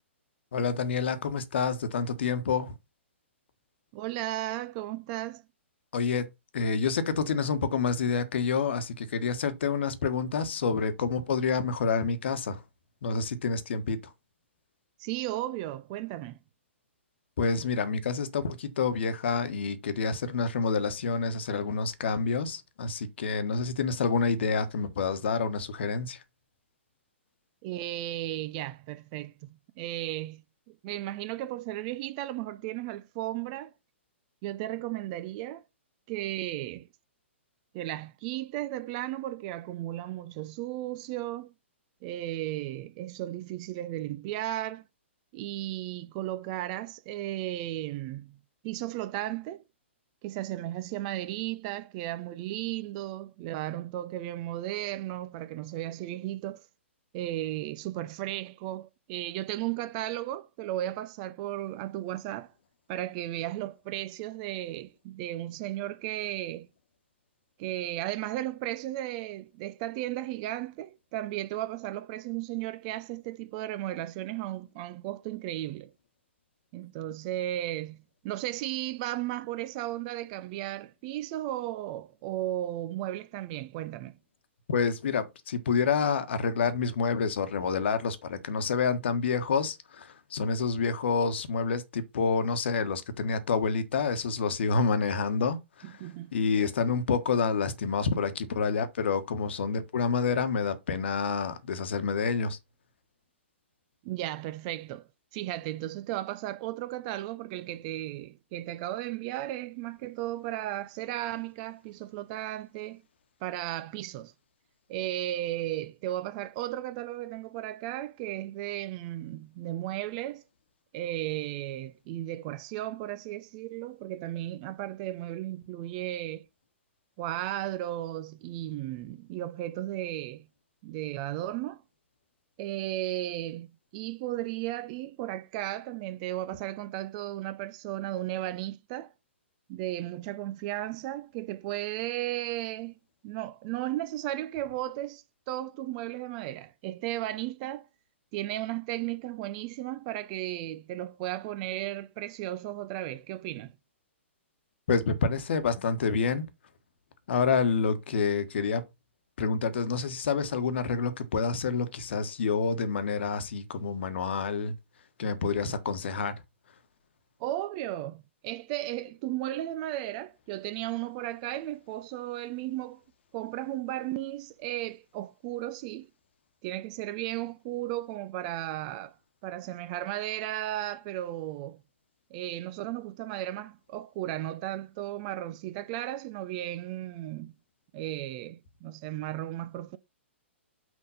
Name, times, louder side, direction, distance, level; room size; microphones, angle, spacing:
voice 1, 0.5-2.7 5.9-12.6 13.0-14.1 17.4-26.2 84.7-102.6 154.9-156.5 157.3-158.9 159.4-164.7 165.2-166.3, left 5 dB, 60° left, 1.3 m, -28 dB
voice 2, 3.9-5.4 15.0-16.4 27.6-33.7 34.4-35.6 36.1-36.9 37.7-41.5 42.0-44.9 45.3-48.4 48.6-49.6 50.2-56.6 57.1-62.5 62.9-66.7 67.6-75.9 76.7-84.2 95.8-96.3 96.6-96.7 104.0-113.0 113.4-114.3 114.9-120.4 120.9-126.5 127.2-130.5 130.8-131.8 132.6-139.1 139.7-142.9 143.2-147.9 148.3-153.7 167.4-173.0 173.3-176.1 176.6-179.1 179.4-181.8 182.3-187.5 187.9-190.0, right 14 dB, 35° right, 0.7 m, -35 dB
6.2 x 5.0 x 5.6 m
figure-of-eight pair, 120°, 7 cm